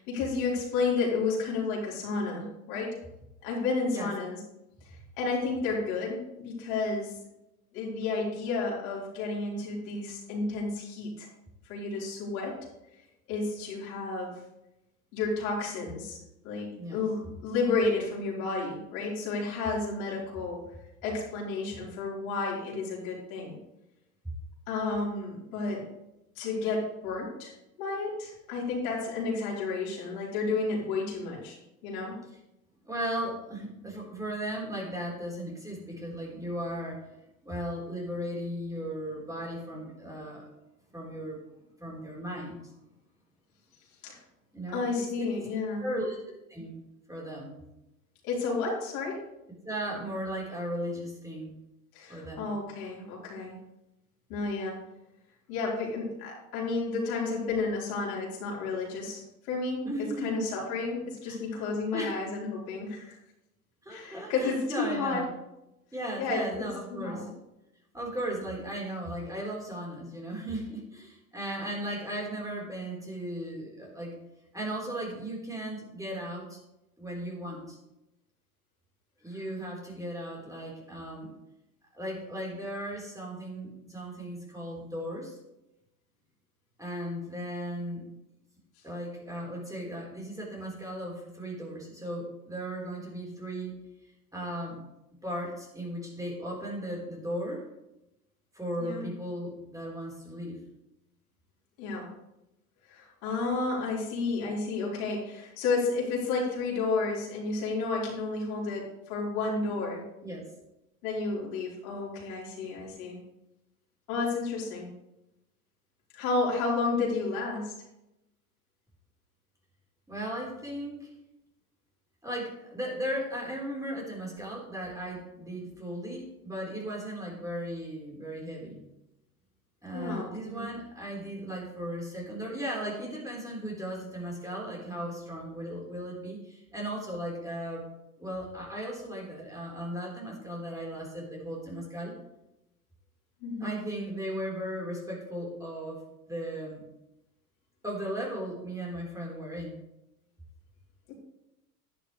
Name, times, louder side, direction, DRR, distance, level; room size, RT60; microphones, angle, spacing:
voice 1, 0.0-3.0 3.4-4.4 4.9-7.1 7.7-11.3 11.7-12.6 13.3-14.3 15.1-16.2 16.4-20.6 21.0-23.6 24.7-25.8 26.4-27.5 27.8-31.6 31.8-32.2 44.0-44.2 44.7-45.9 48.2-49.2 51.9-53.6 54.3-54.8 55.5-59.9 60.2-63.2 63.9-65.2 66.2-66.6 66.9-67.3 98.8-99.1 101.8-102.1 102.9-110.0 111.0-113.2 114.1-114.9 116.1-117.7 129.9-130.6 143.4-143.7, left 3 dB, 65° left, -4 dB, 4.7 m, -31 dB
voice 2, 32.8-37.0 37.4-40.5 40.9-41.4 41.8-42.6 44.5-45.3 45.8-46.2 46.5-46.8 47.1-47.6 49.6-51.6 52.1-52.5 59.8-60.8 61.3-61.4 61.9-62.2 63.8-65.3 65.9-67.3 67.9-74.1 74.5-76.6 77.0-77.8 79.2-81.3 81.9-85.4 86.8-88.0 88.8-93.8 94.3-94.8 95.2-97.6 98.5-100.6 110.2-110.4 120.1-121.1 122.2-128.9 129.8-137.8 138.2-142.1 143.6-146.0 146.3-146.9 147.8-149.8, right 1 dB, 5° right, -3 dB, 4.3 m, -36 dB
11.5 x 11.0 x 3.3 m, 0.90 s
hypercardioid pair, 85°, 44 cm